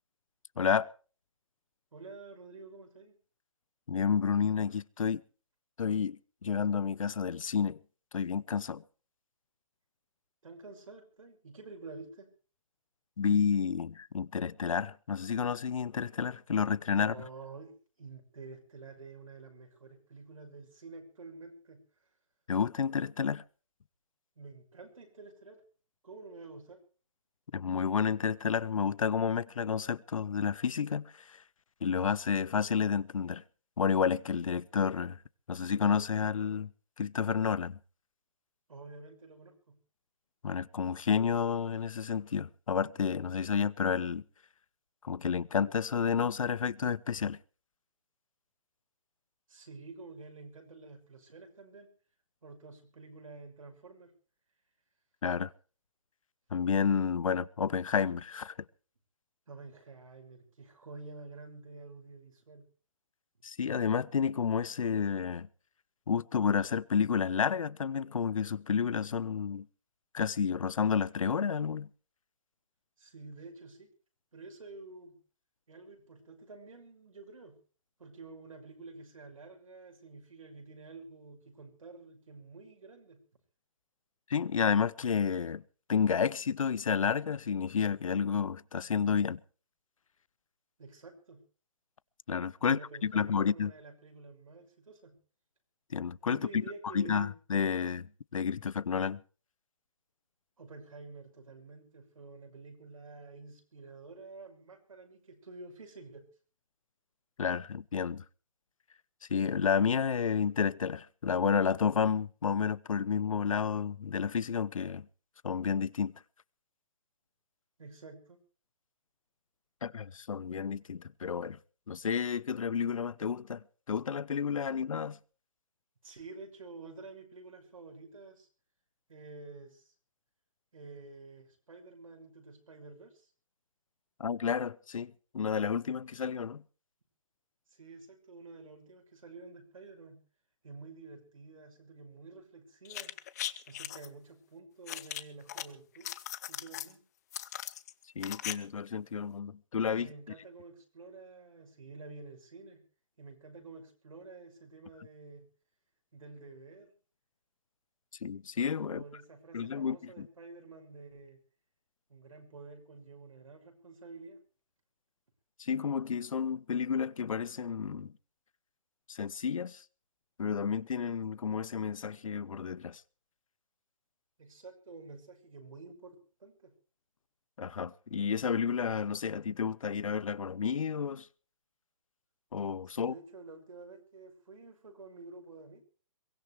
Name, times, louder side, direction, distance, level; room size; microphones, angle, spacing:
voice 1, 0.6-0.9 3.9-5.2 5.8-7.8 8.1-8.8 13.2-17.1 22.5-23.4 27.5-31.4 31.8-33.4 33.8-35.2 35.5-36.7 37.0-37.8 40.4-44.2 45.0-47.4 55.2-55.5 56.5-58.5 63.4-65.5 66.1-69.7 70.1-71.9 84.3-85.6 85.9-89.4 92.3-93.7 95.9-96.4 96.9-98.1 98.3-99.2 107.4-108.2 109.3-115.1 115.4-116.1 119.8-121.6 121.9-125.2 134.2-136.6 148.2-150.1 158.2-159.0 159.5-160.3 165.6-168.1 169.1-169.8 170.4-173.0 177.6-181.3 182.5-183.1, left 7 dB, 80° left, 0.7 m, -30 dB
voice 2, 1.9-3.2 10.4-12.3 17.0-21.8 24.4-25.6 26.0-26.8 38.7-39.8 49.5-51.9 52.4-54.1 59.5-62.7 73.0-73.9 74.3-75.2 75.7-77.6 78.0-83.2 90.8-91.4 92.6-95.2 96.3-97.4 100.6-106.2 117.8-118.4 126.0-128.5 129.1-129.9 130.7-133.2 137.7-140.2 140.6-143.1 143.7-146.1 146.5-147.0 150.0-152.8 153.2-155.5 156.1-156.9 158.9-161.4 162.1-164.4 174.4-176.7 182.9-185.8, right 3 dB, 85° right, 6.1 m, -49 dB
sound 1, 142.8-144.1 144.9-145.6 145.9-146.9 147.3-148.5 148.8-148.9, left 13 dB, 30° left, 0.8 m, -38 dB
23.0 x 17.0 x 3.3 m
hypercardioid pair, 160°, 17 cm